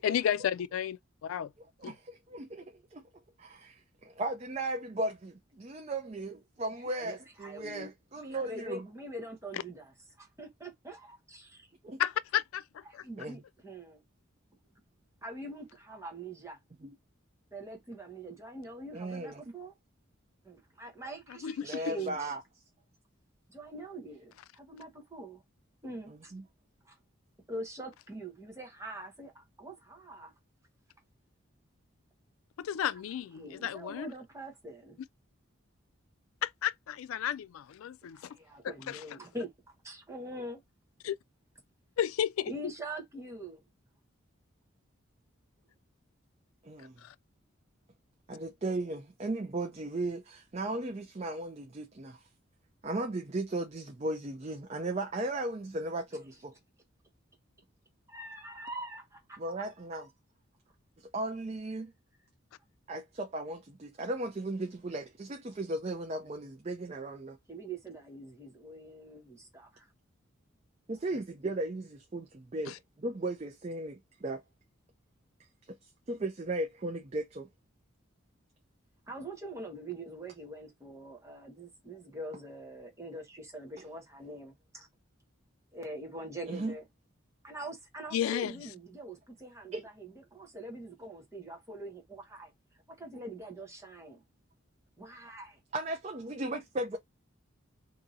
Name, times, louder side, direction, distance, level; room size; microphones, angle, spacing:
voice 1, 0.0-1.5 1.8-1.9 12.0-12.6 12.9-13.0 21.4-21.5 32.6-34.1 36.4-38.2 38.9-39.0 41.0-41.2 42.0-42.5 47.0-47.1 72.7-72.8 88.1-88.5, left 10 dB, 85° left, 0.3 m, -32 dB
voice 2, 1.6-3.0 3.4-8.8 11.8-12.0 13.2-13.4 16.8-16.9 18.9-19.4 21.6-22.4 26.1-26.4 46.6-47.0 48.3-52.3 52.8-56.5 59.4-60.1 61.0-61.9 62.9-67.4 70.9-74.4 75.7-77.5 86.5-86.7 89.7-89.8 95.7-97.0, right 2 dB, 30° right, 0.4 m, -36 dB
voice 3, 6.9-7.9 8.2-11.7 12.8-14.0 15.2-16.6 17.5-19.7 20.4-22.3 23.5-25.4 25.8-26.3 26.8-27.0 27.5-30.3 33.4-35.0 38.1-40.6 42.5-43.6 58.1-59.4 67.5-69.9 79.1-84.9 85.7-86.8 87.4-92.5 92.9-94.2 95.0-95.6, right 1 dB, 15° right, 0.8 m, -44 dB
2.7 x 2.6 x 3.9 m
head